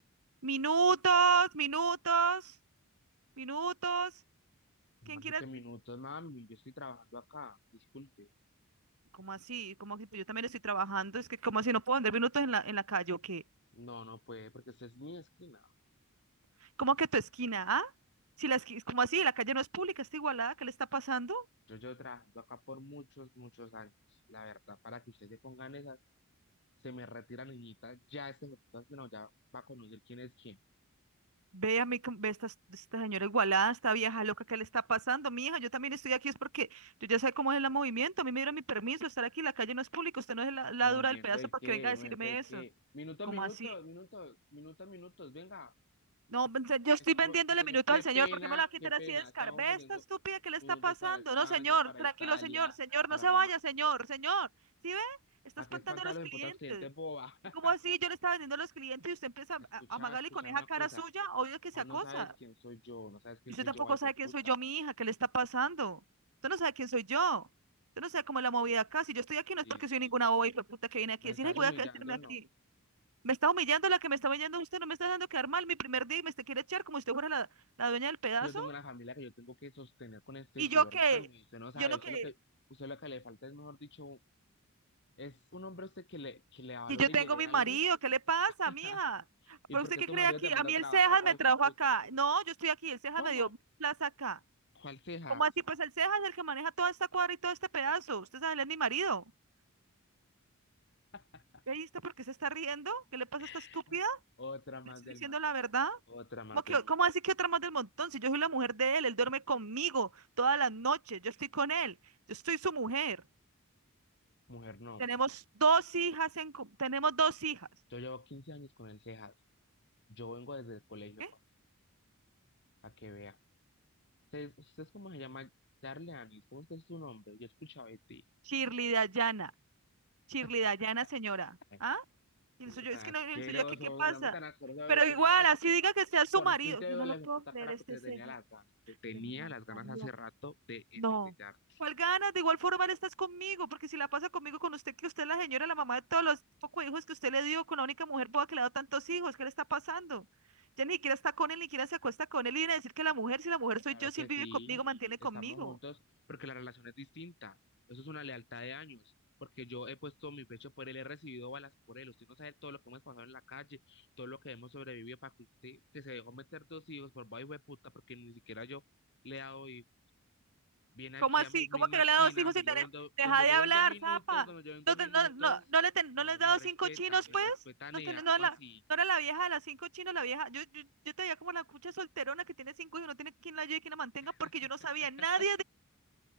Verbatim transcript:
Minutos, minutos, minutos. ¿Quién quiere? ¿Qué minutos, mami? Yo estoy trabajando acá, disculpe. ¿Cómo así? ¿Cómo que yo también estoy trabajando? Es que, ¿cómo así? ¿No puedo vender minutos en la, en la calle o qué? No, no puede, porque usted es mi esquina. ¿Cómo que tu esquina, ah? Si la esquina, ¿cómo así? La calle no es pública, está igualada, ¿qué le está pasando? Yo llevo trabajando acá por muchos, muchos años. La verdad, para que usted se ponga en esas, se me retira, niñita, ya este no, ya va a conocer quién es quién. Ve a mí, ve esta, esta señora igualada, esta vieja loca, ¿qué le está pasando? Mi hija, yo también estoy aquí, es porque yo ya sé cómo es el movimiento, a mí me dieron mi permiso de estar aquí, la calle no es pública, usted no es la, la dura del pedazo para que venga a decirme eso. Minutos, minutos, minutos, minutos, minutos, venga. No, yo estoy vendiéndole minutos al señor, ¿por qué me la va a quitar así de descarbe? Esta estúpida, ¿qué le está pasando? No, señor, tranquilo, señor, señor, no se vaya, señor, señor, ¿sí ve? Está espantando a los clientes. ¿Cómo así? Yo le estaba vendiendo a los clientes y usted empieza a amagarle con esa cara suya, obvio que se acosa. No sabes quién soy yo, no sabes quién soy yo. Usted tampoco sabe quién soy yo, mi hija, ¿qué le está pasando? Usted no sabe quién soy yo. Usted no sabe cómo es la movida acá. Si yo estoy aquí no es porque soy ninguna boba y puta que viene aquí a decir, ay, voy a quedarme aquí. Me está humillando, la que me está humillando usted, no me está dejando quedar mal mi primer día y me quiere echar como si usted fuera la, la dueña del pedazo. Yo tengo una familia que yo tengo que sostener con este. ¿Y yo qué? No yo lo que... Usted lo que le falta es, mejor dicho, es un hombre usted que le, que le habla. Y yo tengo mi marido, ¿qué le pasa, mija? ¿Pero usted qué cree aquí? A mí el Cejas me trajo acá. No, yo estoy aquí, el Cejas me dio plaza acá. ¿Cuál Cejas? ¿Cómo así? Pues el Cejas es el que maneja toda esta cuadra y todo este pedazo. Usted sabe, él es mi marido. ¿Qué viste? ¿Por qué se está riendo? ¿Qué le pasa a esta estúpida? Otra más del diciendo la verdad. Otra más. ¿Cómo, ¿Cómo así que otra más del montón? Si yo soy la mujer de él, él duerme conmigo todas las noches. Yo estoy con él. Yo estoy su mujer. Mujer no. Tenemos dos hijas en tenemos dos hijas. Yo llevo quince años con el Cejas. Yo vengo desde el colegio. ¿Qué? Para que vea. ¿Usted, usted cómo se llama? Darleanis. ¿Cómo es su nombre? Yo escuchaba de ti. Shirley Dayana. Shirley Dayana, señora. ¿Ah? Y eso yo, es que no, en serio, ¿qué, ¿qué pasa? Pero igual, así diga que sea su marido. Yo no lo puedo creer, este señor. Tenía las ganas hace rato de enseñar. ¿Cuál ganas? De igual forma él estás conmigo, porque si la pasa conmigo con usted, que usted es la señora, la mamá de todos los pocos hijos que usted le dio, con la única mujer boba que le ha dado tantos hijos, ¿qué le está pasando? Ya ni siquiera está con él, ni siquiera se acuesta con él, y viene a decir que la mujer, si la mujer soy yo, si él vive conmigo, mantiene conmigo. Juntos porque la relación es distinta, eso es una lealtad de años. Porque yo he puesto mi pecho por él, he recibido balas por él. Usted no sabe todo lo que hemos pasado en la calle, todo lo que hemos sobrevivido para que usted, que se dejó meter dos hijos por bajo de puta, porque ni siquiera yo le he dado hijos. ¿Cómo así? ¿Cómo que no le he dado dos hijos y tener... Deja de hablar, zapa. No, no, no, no, le ten, no le he dado cinco chinos, pues. No, ten, no, la, no era la vieja de las cinco chinos, la vieja. Yo, yo, yo te veía como la cucha solterona que tiene cinco hijos, no tiene quien la ayude y quien la mantenga, porque yo no sabía nadie de...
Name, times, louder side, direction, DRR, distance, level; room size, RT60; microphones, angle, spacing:
voice 1, 0.4-2.5 3.4-4.1 5.1-5.4 9.2-13.4 16.8-17.9 18.4-21.5 31.5-41.4 41.7-42.6 43.3-43.7 46.3-54.5 54.8-55.2 55.9-56.8 57.6-62.3 63.5-66.0 66.4-67.5 68.0-72.4 73.2-77.5 77.8-78.7 80.6-81.3 81.8-82.3 86.9-89.2 89.5-93.5 93.8-94.4 95.4-99.2 101.7-103.5 103.7-104.2 105.2-106.0 106.7-110.1 110.4-111.9 112.3-113.2 115.0-117.7 121.2-121.3 128.5-129.5 130.3-132.0 132.6-133.6 134.0-134.3 134.9-138.2 139.8-140.1 141.0-141.3 141.8-146.4 146.8-150.2 150.8-155.7 171.2-172.9 173.2-174.5 174.9-177.6 178.1-178.6 178.9-180.9 181.2-185.6, right 5 dB, 85° right, 2.1 m, -32 dB
voice 2, 5.0-7.6 7.9-8.3 13.7-15.7 21.7-23.9 24.3-26.0 26.8-30.6 40.8-45.7 47.2-50.0 50.6-52.7 53.1-53.5 55.6-57.7 59.8-61.0 61.7-64.3 69.6-69.8 71.2-72.4 78.4-82.3 82.7-84.2 85.2-87.8 88.7-89.0 89.7-91.7 93.2-93.5 94.8-95.5 101.1-101.6 103.4-104.0 104.4-105.7 106.1-106.8 114.5-115.0 117.9-119.3 120.1-121.2 122.8-123.4 124.3-125.5 125.8-128.2 130.4-130.5 131.7-131.8 132.7-135.5 135.8-135.9 136.4-141.0 141.4-141.8 153.9-154.8 155.2-156.0 156.3-157.6 157.9-159.1 159.4-165.3 165.6-168.8 169.2-169.8 170.9-175.6 176.2-178.8 184.2-184.4, left 3 dB, 55° left, 3.6 m, -46 dB
open air
head